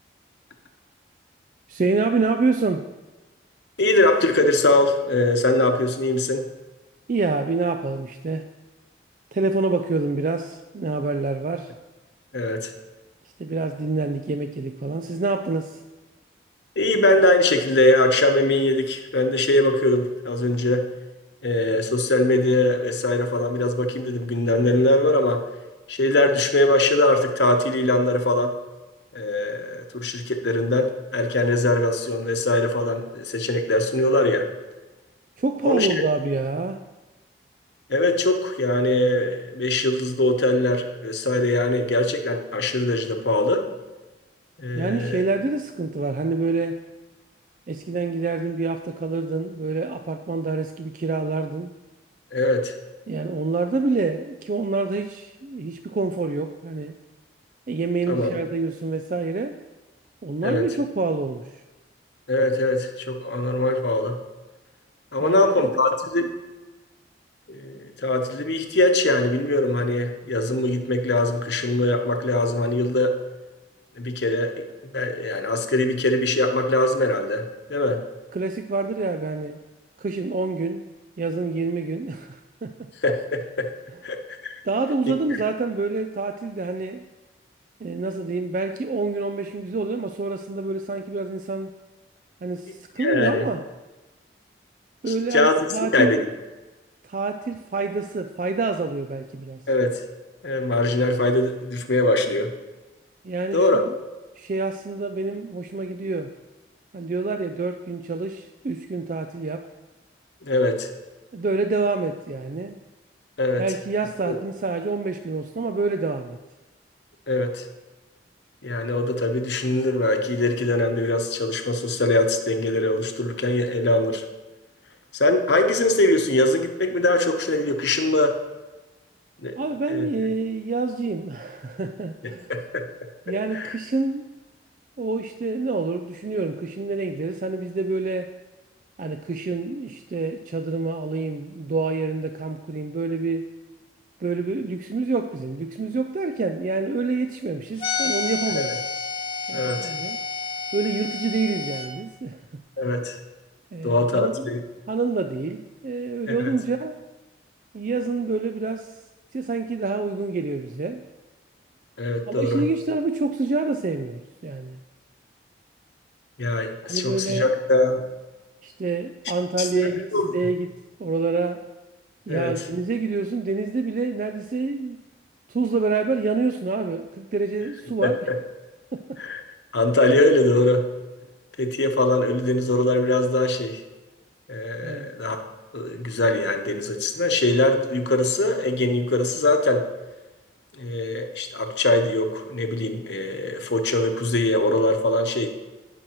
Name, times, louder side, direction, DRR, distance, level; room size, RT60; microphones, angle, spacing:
voice 1, 1.7-2.9 7.1-8.5 9.3-11.7 13.4-15.8 35.4-36.9 44.7-46.8 47.7-51.7 53.1-57.0 57.7-59.6 60.2-61.6 65.2-65.8 78.3-79.6 80.0-80.9 81.2-82.9 84.6-87.0 87.8-91.8 92.4-93.6 95.0-96.3 97.0-99.6 103.2-103.9 104.4-106.3 106.9-109.7 111.3-112.8 113.6-116.4 129.6-132.5 133.3-134.3 135.0-138.3 139.0-143.5 144.2-148.7 149.5-150.2 150.7-152.9 153.7-154.5 154.9-157.0 157.7-159.0 159.3-161.0 162.3-164.8 166.9-167.5 168.6-170.1 170.3-170.7 171.0-171.6 172.3-175.0 175.5-178.2 178.9-179.2 184.8-185.1, right 3 dB, 45° right, 7 dB, 0.4 m, -27 dB
voice 2, 3.8-6.4 12.3-12.7 16.8-20.9 21.4-25.4 25.9-28.5 29.1-34.5 35.6-35.9 37.9-43.7 44.6-45.2 52.3-52.7 58.1-58.4 60.4-60.6 62.3-64.2 65.1-66.3 67.5-73.2 74.0-74.5 74.9-78.0 83.0-83.7 84.0-84.5 85.1-85.2 93.0-93.4 95.3-95.5 95.9-96.2 99.7-100.0 100.4-102.5 103.5-103.8 110.4-110.9 113.4-113.6 114.2-114.3 117.3-117.6 118.6-124.2 125.2-128.4 129.4-129.5 129.9-130.1 132.5-132.8 133.5-133.7 148.5-148.7 149.5-149.9 152.8-153.2 153.8-154.6 156.3-156.4 162.0-162.6 166.4-168.0 169.6-170.3 172.3-172.5 178.0-178.1 179.2-179.4 179.7-180.9 181.6-183.8 184.5-185.4 185.7-189.8 190.8-195.5, left 2 dB, 75° left, 5 dB, 1.0 m, -22 dB
sound 1, 147.8-151.9, left 5 dB, 30° left, 1.2 m, -29 dB
17.5 x 6.1 x 3.1 m, 1.2 s
head